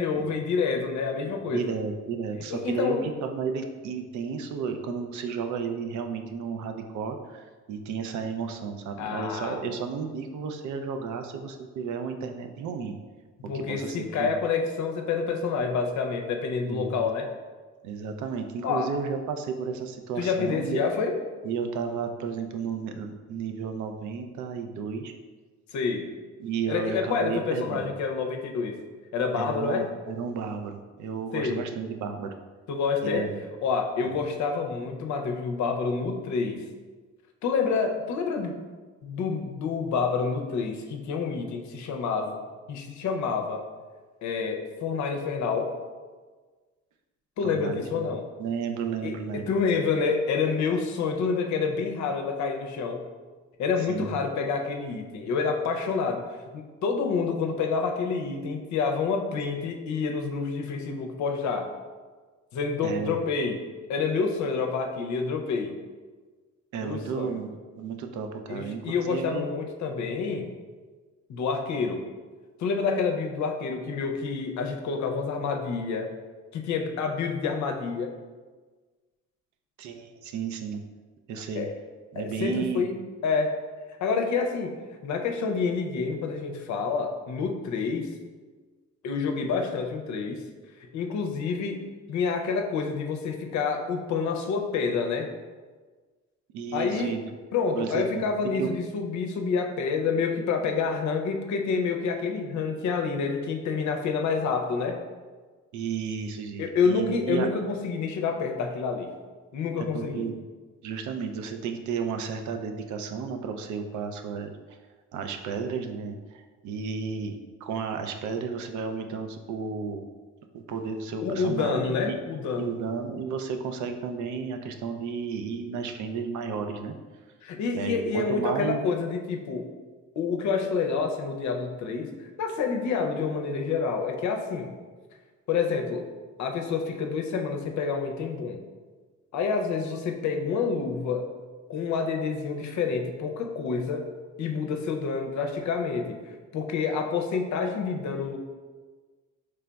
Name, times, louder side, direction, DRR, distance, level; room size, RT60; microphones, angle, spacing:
voice 1, 0.0-1.7 2.5-3.1 9.0-9.6 13.5-17.3 18.6-18.9 20.2-21.2 25.7-26.1 26.7-28.7 29.1-29.8 31.3-31.6 32.7-33.2 33.6-36.6 37.4-38.5 39.0-42.4 42.7-43.6 44.2-45.7 47.4-48.2 49.0-53.1 53.6-56.2 56.5-61.7 62.5-63.6 63.9-65.7 66.8-67.4 68.5-70.5 71.3-72.0 72.6-76.1 76.5-78.1 81.6-81.7 82.2-82.9 83.2-83.6 84.0-84.8 85.0-88.1 89.0-90.4 90.9-95.3 96.7-97.1 97.5-105.0 106.6-109.1 109.5-110.3 121.2-122.7 127.4-129.7 130.2-134.7 135.5-136.1 136.4-138.6 139.3-141.3 141.7-144.1 144.4-146.2 146.5-148.4, left 5 dB, 70° left, 4 dB, 0.5 m, -28 dB
voice 2, 1.2-13.0 13.4-14.3 16.6-17.0 17.8-20.8 21.4-25.1 26.4-27.9 29.3-32.4 33.0-33.4 34.0-34.1 47.4-48.1 48.4-49.5 53.9-54.2 62.8-63.2 66.7-69.5 79.8-80.8 81.3-81.7 82.1-82.8 96.5-97.2 97.7-98.2 98.6-98.7 105.7-107.5 109.9-110.3 110.8-114.8 115.1-120.1 120.5-122.2 122.5-126.9 127.7-128.8, right 6 dB, 75° right, 6 dB, 0.5 m, -33 dB
3.9 x 3.3 x 2.2 m, 1.4 s
cardioid pair, 90°, 30 cm